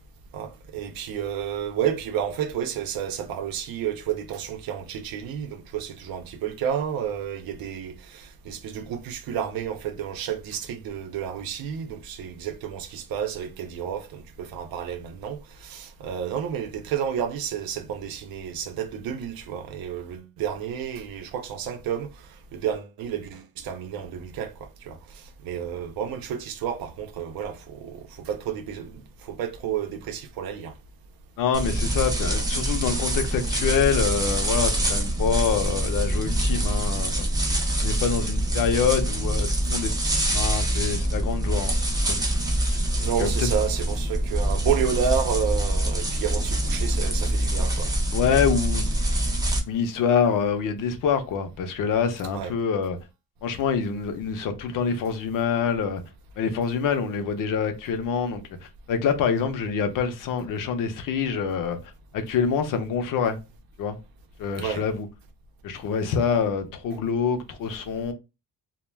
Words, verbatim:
Ah, et puis, euh, ouais, puis bah, en fait, ouais, ça, ça, ça parle aussi, euh, tu vois, des tensions qu'il y a en Tchétchénie, donc tu vois, c'est toujours un petit peu le cas. Euh, Il y a des, des espèces de groupuscules armés, en fait, dans chaque district de, de la Russie, donc c'est exactement ce qui se passe avec Kadyrov, donc tu peux faire un parallèle maintenant. Euh, non, non, mais elle était très avant-gardiste, cette cette bande dessinée, ça date de deux mille, tu vois, et euh, le dernier, je crois que c'est en cinq tomes, le dernier, il a dû se terminer en deux mille quatre, quoi, tu vois. Mais euh, vraiment une chouette histoire, par contre, euh, voilà, faut, faut pas être trop dépé- faut pas être trop euh, dépressif pour la lire. Non, mais c'est ça, c'est- surtout que dans le contexte actuel, euh, voilà, c'est quand même pas euh, la joie ultime, hein. On n'est pas dans une période où euh, tout le monde est. Ah, c'est c'est la grande joie, hein. Donc, Non, euh, c'est peut-être. ça, c'est pour ça qu'un bon Léonard, euh, et puis avant de se coucher, ça, ça fait du bien, quoi. Ouais, ou une histoire euh, où il y a de l'espoir, quoi. Parce que là, c'est un Ouais. peu. euh, franchement, ils, nous ils nous sortent tout le temps les forces du mal. euh, mais les forces du mal, on les voit déjà actuellement. Donc, euh, c'est vrai que là, par exemple, je ne dirais pas le, sang- le chant des striges. euh, actuellement, ça me gonflerait. Tu vois, je, je te Ouais. l'avoue. Je trouverais ça euh, trop glauque, trop sombre.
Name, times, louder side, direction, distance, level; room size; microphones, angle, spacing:
voice 1, 0.3-22.1 22.5-30.7 43.0-47.9 52.3-52.5 64.5-64.8, right 8 dB, 70° right, 0.6 m, -31 dB
voice 2, 31.4-37.3 37.8-39.9 40.3-41.8 42.0-42.3 42.7-42.8 43.2-43.5 48.1-48.9 49.7-53.0 53.4-56.0 56.4-58.4 58.9-61.8 62.1-63.4 63.8-64.0 64.4-65.1 65.6-68.1, left 6 dB, 60° left, 0.6 m, -26 dB
sound 1, 31.5-49.6, right 1 dB, 10° right, 0.4 m, -25 dB
2.2 x 2.1 x 3.2 m
cardioid pair, 170°, 37 cm